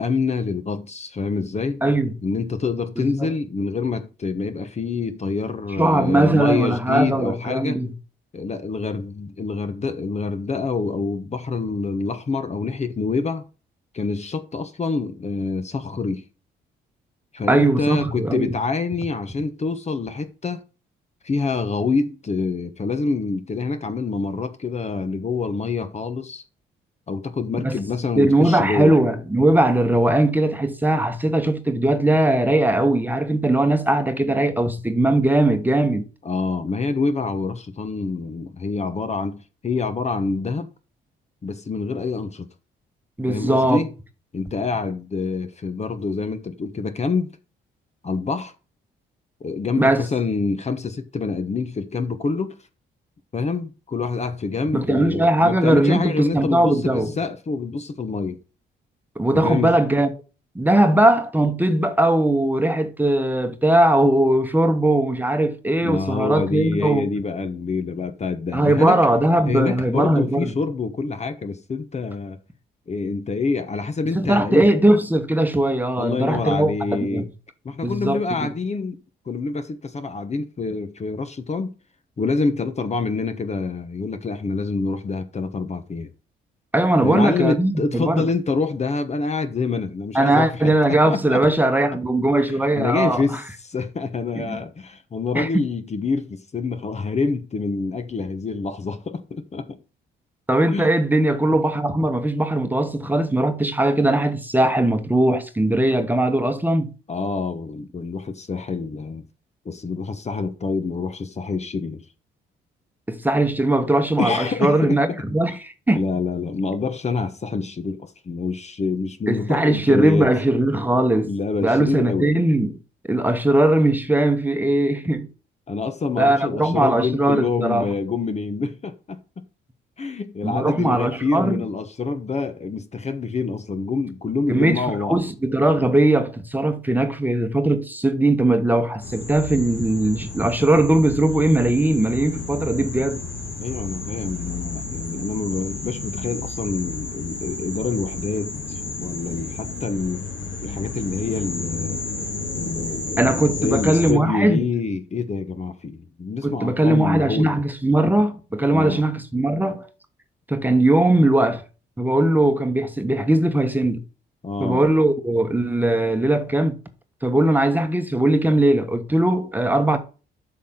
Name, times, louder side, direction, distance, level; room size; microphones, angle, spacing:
voice 1, 0.0-1.8 2.2-7.8 8.3-13.5 13.9-16.2 17.3-20.6 21.2-26.4 27.1-29.0 36.2-39.4 39.6-40.7 41.4-42.5 43.3-43.9 44.3-47.3 48.0-48.5 49.4-52.5 53.3-58.4 59.3-59.8 65.8-69.1 69.5-72.4 72.9-74.7 76.0-77.3 77.6-79.0 79.3-81.7 82.2-86.1 87.0-90.7 91.1-91.4 92.8-99.8 100.7-100.9 107.1-109.2 109.6-112.0 114.2-115.0 115.9-120.3 121.2-122.3 125.7-129.4 130.0-135.2 143.6-150.2 150.6-152.0 152.5-157.5 158.7-159.0 164.4-164.8, left 4 dB, 35° left, 1.0 m, -26 dB
voice 2, 1.8-2.1 3.0-3.3 5.8-7.9 17.5-18.5 27.6-27.8 28.2-36.0 43.2-43.8 49.8-50.0 54.7-57.1 59.2-60.1 60.5-67.1 68.5-70.5 74.1-77.2 77.8-78.2 86.7-88.3 90.1-93.2 94.3-94.6 95.3-95.5 100.5-106.9 113.1-116.0 119.3-121.3 121.6-122.8 123.1-125.3 126.2-127.9 130.4-131.6 134.5-143.2 153.2-154.6 156.4-159.9 160.5-161.6 162.0-164.0 164.6-166.8 167.2-170.0, right 1 dB, 10° right, 1.2 m, -19 dB
sound 1, 139.0-154.1, left 4 dB, 70° left, 3.6 m, -32 dB
8.4 x 5.9 x 3.7 m
cardioid pair, 90°, 20 cm